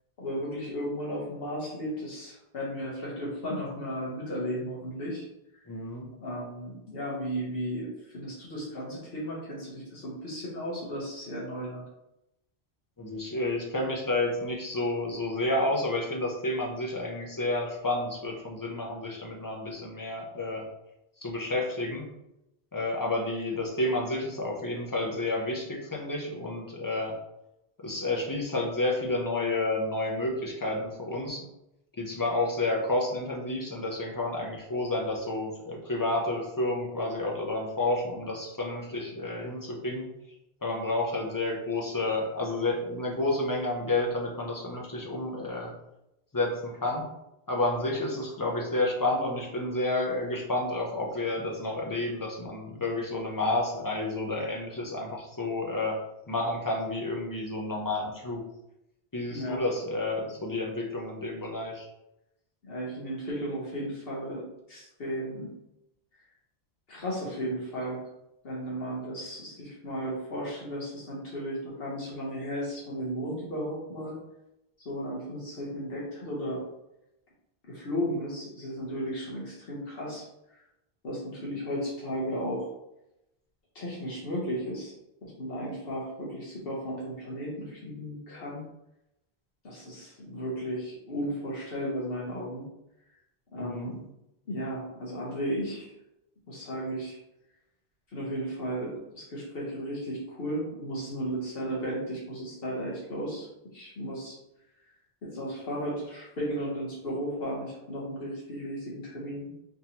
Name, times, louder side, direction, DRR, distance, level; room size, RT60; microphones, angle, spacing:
voice 1, 0.2-5.3 6.2-11.8 59.3-59.6 62.6-65.5 66.9-68.0 68.4-74.2 74.8-76.6 77.7-80.3 81.0-82.7 83.7-84.9 85.2-88.7 89.6-92.7 93.5-94.0 94.5-95.9 96.5-97.2 98.1-103.5 103.7-104.4 105.2-109.5, equal, 70° left, -5 dB, 1.1 m, -34 dB
voice 2, 5.7-6.1 13.0-20.7 21.2-22.0 22.7-27.2 27.8-31.5 32.0-40.1 40.6-45.7 46.3-47.1 47.5-56.0 56.3-58.4 59.1-61.9 93.5-93.9, left 2 dB, 25° left, -1 dB, 0.5 m, -30 dB
3.7 x 2.6 x 2.9 m, 0.86 s
omnidirectional pair, 1.0 m